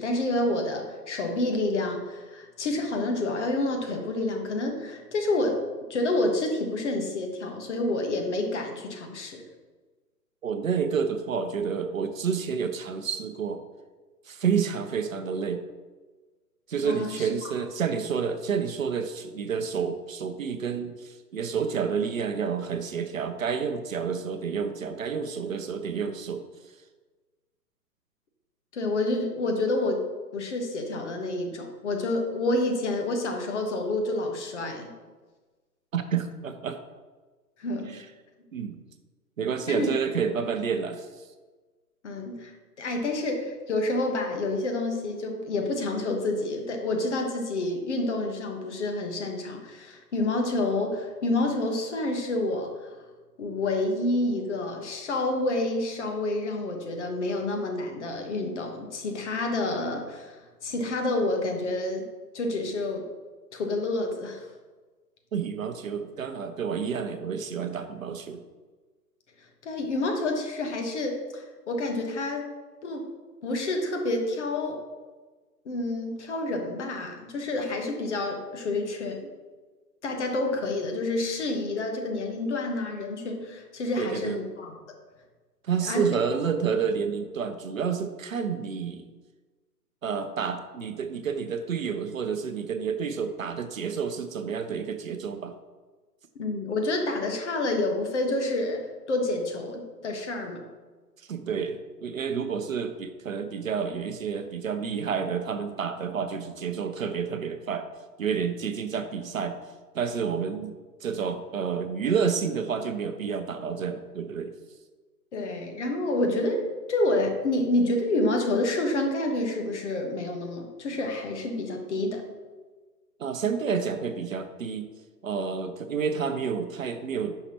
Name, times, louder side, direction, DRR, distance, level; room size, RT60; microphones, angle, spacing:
voice 1, 0.0-5.6 5.9-9.4 16.8-17.3 28.7-30.0 30.3-34.9 37.6-38.0 39.7-39.9 42.0-52.9 53.4-60.4 60.6-62.1 62.3-63.1 63.5-64.5 69.6-72.5 72.8-73.1 73.4-74.8 75.6-79.2 80.0-84.7 85.8-86.2 96.3-98.8 99.1-100.6 115.3-122.2, left 2 dB, 45° left, 3 dB, 1.3 m, -28 dB
voice 2, 10.4-13.6 14.3-15.6 16.7-26.4 35.9-36.8 37.9-38.1 38.5-38.8 39.4-41.3 65.3-68.4 84.0-84.4 85.6-89.1 90.0-95.5 101.3-107.9 108.2-109.6 109.9-110.7 111.0-114.5 123.2-124.8 125.2-127.4, right 6 dB, 55° right, 8 dB, 0.7 m, -29 dB
9.7 x 5.7 x 2.9 m, 1.3 s
figure-of-eight pair, 130°, 50 cm